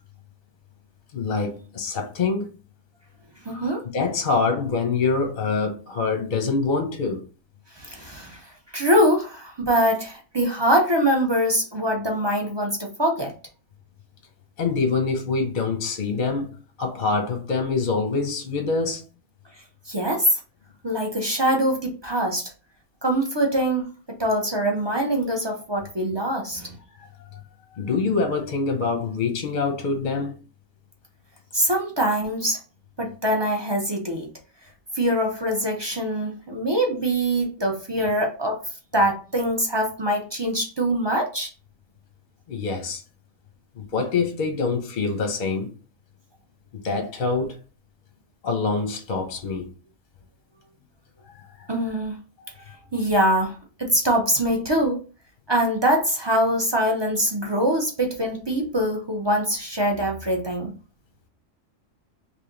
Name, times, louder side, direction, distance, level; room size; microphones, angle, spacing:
voice 1, 1.1-2.5 3.5-7.2 14.6-16.5 16.8-19.0 27.3-27.4 27.8-30.4 42.5-43.0 43.8-45.7 46.7-47.6 48.4-49.7 51.3-51.4 52.4-52.8, left 4 dB, 50° left, 0.7 m, -25 dB
voice 2, 3.4-3.8 7.8-8.5 8.7-13.3 19.9-20.4 20.8-22.5 23.0-23.9 24.2-26.7 31.5-32.6 33.0-34.3 34.9-38.6 38.9-41.5 51.7-52.2 52.9-55.0 55.5-60.7, equal, 30° right, 0.5 m, -23 dB
3.4 x 2.6 x 3.8 m
omnidirectional pair, 1.4 m